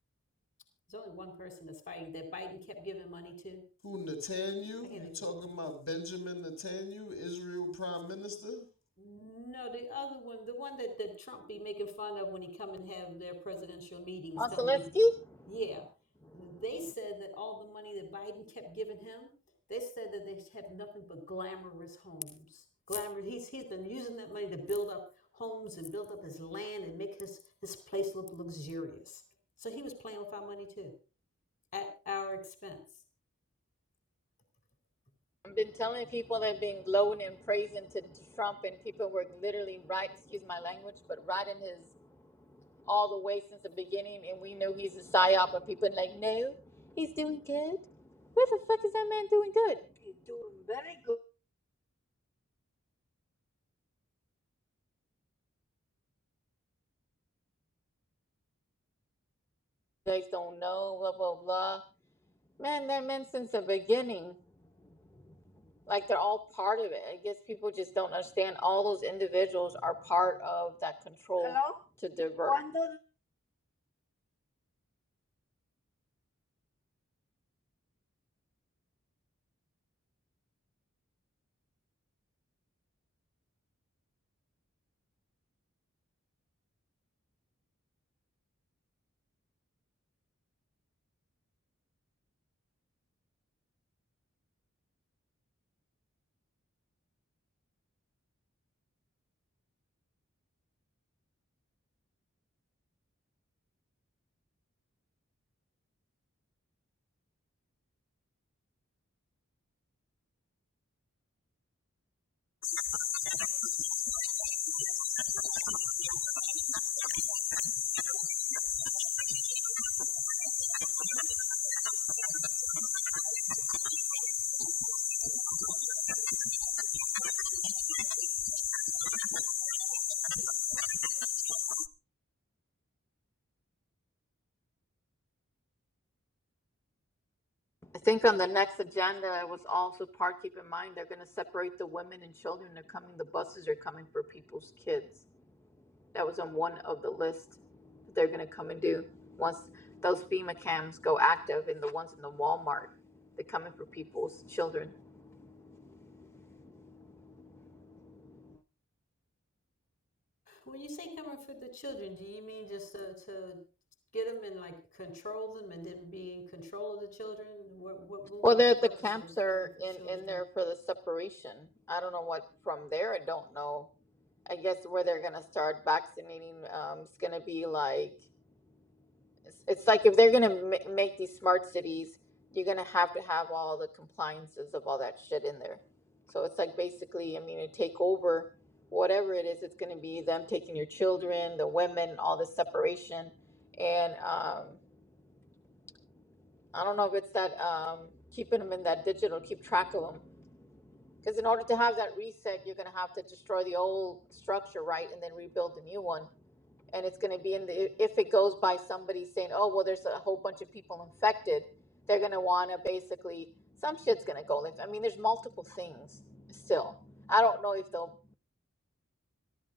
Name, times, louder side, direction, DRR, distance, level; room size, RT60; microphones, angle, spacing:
voice 1, 0.9-3.6 4.8-5.5 9.0-14.9 15.5-15.9 16.3-19.3 19.7-25.0 25.3-29.2 29.6-30.9 31.7-32.8 160.5-163.6 164.1-169.7 170.0-170.4, equal, 35° left, 7 dB, 4.2 m, -41 dB
voice 2, 3.8-8.7, left 2 dB, 70° left, 6 dB, 5.9 m, -39 dB
voice 3, 14.4-15.1 35.4-41.8 42.9-46.5 47.0-47.8 48.4-49.8 50.3-51.2 60.1-61.8 62.6-64.3 65.9-73.0 138.0-141.2 141.5-144.2 144.5-145.0 146.1-147.4 148.2-152.9 153.5-155.0 155.5-156.3 156.9-157.7 158.0-158.5 168.4-172.4 172.7-173.8 174.5-178.1 179.7-182.1 182.5-185.8 186.3-188.4 188.9-193.3 193.8-194.8 196.7-200.2 201.2-206.3 206.9-211.6 212.1-213.4 213.8-216.2 216.5-216.9 217.3-218.1, left 1 dB, 10° left, 9 dB, 0.6 m, -32 dB
sound 1, 112.6-131.9, left 10 dB, 55° left, 0.9 m, -33 dB
26.0 x 13.0 x 2.5 m, 0.34 s
head